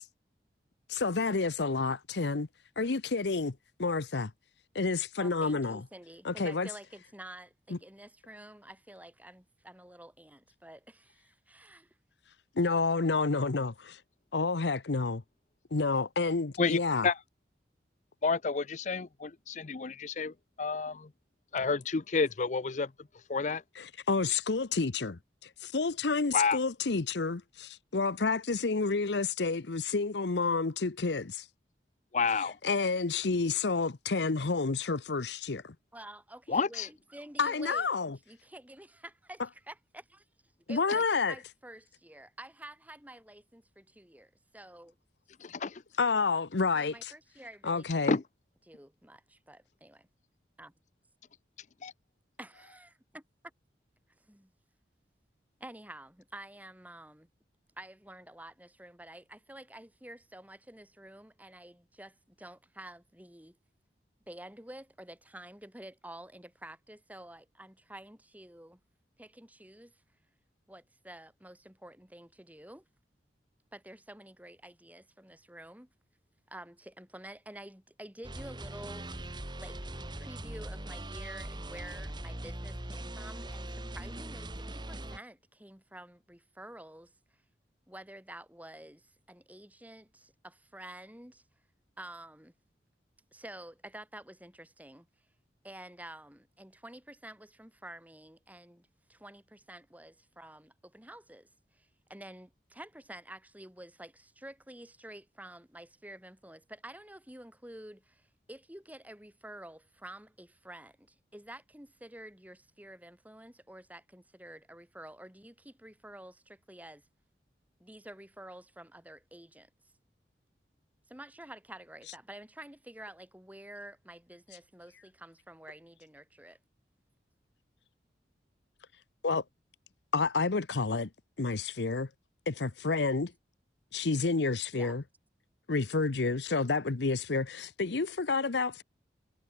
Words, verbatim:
So that is a lot, ten. Are you kidding, Martha? It is phenomenal. Thank you, Cindy. Okay, I feel like it's not like in this room. I feel like I'm I'm a little ant, but no, no, no, no. Oh heck, no, no. And Wait, yeah, you, Martha, what'd you say? What, Cindy, what did you say? Um, I heard two kids, but what was that before that? Oh, school teacher, full-time wow. school teacher, while practicing real estate with single mom, two kids. Wow. And she sold ten homes her first year. Well, okay. What? Wait, Cindy, I wait. know. You can't give me that much credit. It what? was my first year. I have had my license for two years. So. Oh, right. My first year, I really okay. didn't do much. But anyway. Um. Anyhow, I am. Um, I've learned a lot in this room, but I, I feel like I hear so much in this room, and I just don't have the bandwidth or the time to put it all into practice. So I, I'm trying to pick and choose what's the most important thing to do. But there's so many great ideas from this room um, to implement. And I, I did do a little like preview of my year and where my business came from, and surprisingly, fifty percent came from referrals. Whether that was an agent, a friend. Um, so I thought that was interesting. And um, and twenty percent was from farming, and twenty percent was from open houses. And then ten percent actually was like strictly straight from my sphere of influence. But I don't know if you include, if you get a referral from a friend, is that considered your sphere of influence, or is that considered a referral? Or do you keep referrals strictly as these are referrals from other agents? So I'm not sure how to categorize that, but I'm trying to figure out like where my business mostly comes from, where I need to nurture it. Well, I, I would call it my sphere. If a friend, she's in your sphere, yeah. referred you, so that would be a sphere. But you forgot about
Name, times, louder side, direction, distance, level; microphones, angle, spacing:
voice 1, 0.9-2.5 2.8-4.3 4.7-5.8 6.2-6.7 7.7-7.8 12.6-14.0 14.3-15.2 15.7-17.1 23.8-31.5 32.6-35.7 37.4-38.2 40.7-41.3 46.0-47.1 47.6-48.2 129.2-129.4 130.1-131.1 131.4-132.1 132.5-133.3 133.9-135.0 135.7-138.8, left 4 dB, 75° left, 0.8 m, -29 dB
voice 2, 5.2-12.0 35.9-40.3 40.7-45.0 46.7-48.2 48.7-50.1 50.6-50.7 52.4-53.2 54.2-54.5 55.6-57.3 57.8-63.6 64.3-68.8 69.2-70.0 70.7-72.8 73.7-75.9 76.5-79.3 79.6-79.9 80.2-87.1 87.9-91.4 92.0-92.5 93.3-95.1 95.6-117.1 117.8-119.7 121.1-126.6 134.7-135.0, right 1 dB, 10° right, 3.8 m, -49 dB
voice 3, 16.6-17.2 18.2-21.1 21.5-22.9 23.1-23.6 26.3-26.6 32.1-32.6 36.5-36.9 45.4-45.8 48.1-48.2 51.8-51.9, left 4 dB, 45° left, 0.6 m, -30 dB
sound 1, 78.2-85.2, right 1 dB, 25° right, 2.4 m, -41 dB
head